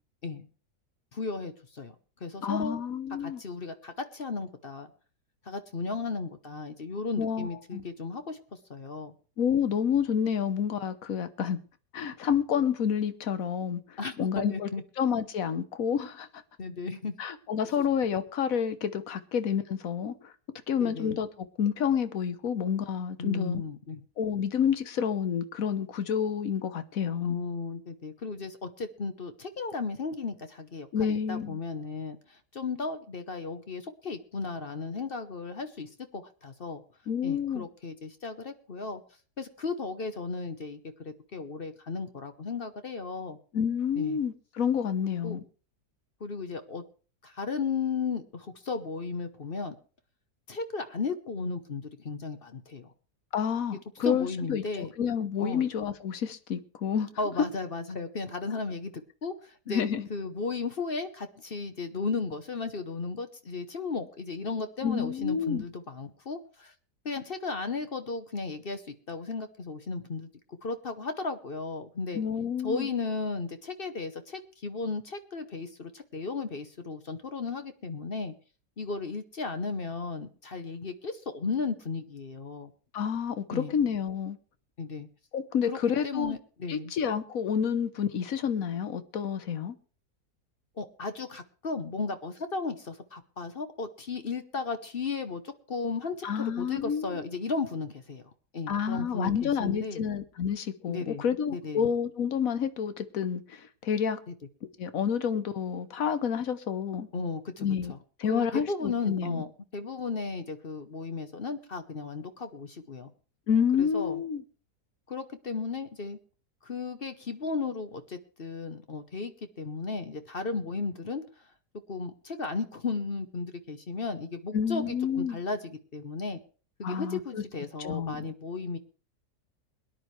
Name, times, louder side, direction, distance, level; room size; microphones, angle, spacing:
voice 1, 1.1-1.9 2.2-2.8 3.2-4.9 5.4-8.4 8.7-9.1 14.0-14.8 16.6-17.1 17.8-17.9 20.8-21.2 23.2-24.0 27.2-36.8 37.2-39.0 39.4-43.4 44.0-44.2 45.2-45.4 46.2-46.8 47.2-49.8 50.5-52.9 54.0-54.9 55.4-55.7 57.2-59.8 60.1-66.7 67.0-70.3 70.6-72.2 72.6-78.3 78.8-82.7 83.5-83.7 84.8-85.1 85.7-85.8 86.0-86.9 90.8-98.2 98.5-100.1 100.9-101.9 107.1-108.0 108.3-113.1 113.8-114.2 115.1-116.2 116.6-119.3 119.6-121.2 121.9-126.4 126.8-128.8, left 4 dB, 40° left, 1.0 m, -35 dB
voice 2, 2.4-3.4 7.2-7.8 9.4-11.6 11.9-14.7 15.0-16.3 17.2-20.3 20.7-23.6 24.2-27.4 30.9-31.6 37.1-37.7 43.5-45.4 53.3-57.1 59.7-60.1 64.8-65.6 72.1-72.9 82.9-84.4 85.3-86.4 86.7-89.8 96.2-97.2 98.7-104.2 104.8-107.1 107.6-107.9 108.2-109.4 113.5-114.4 124.5-125.4 126.8-127.4 127.8-128.2, left 7 dB, 60° left, 1.4 m, -29 dB
22.0 x 10.5 x 3.2 m
omnidirectional pair, 1.7 m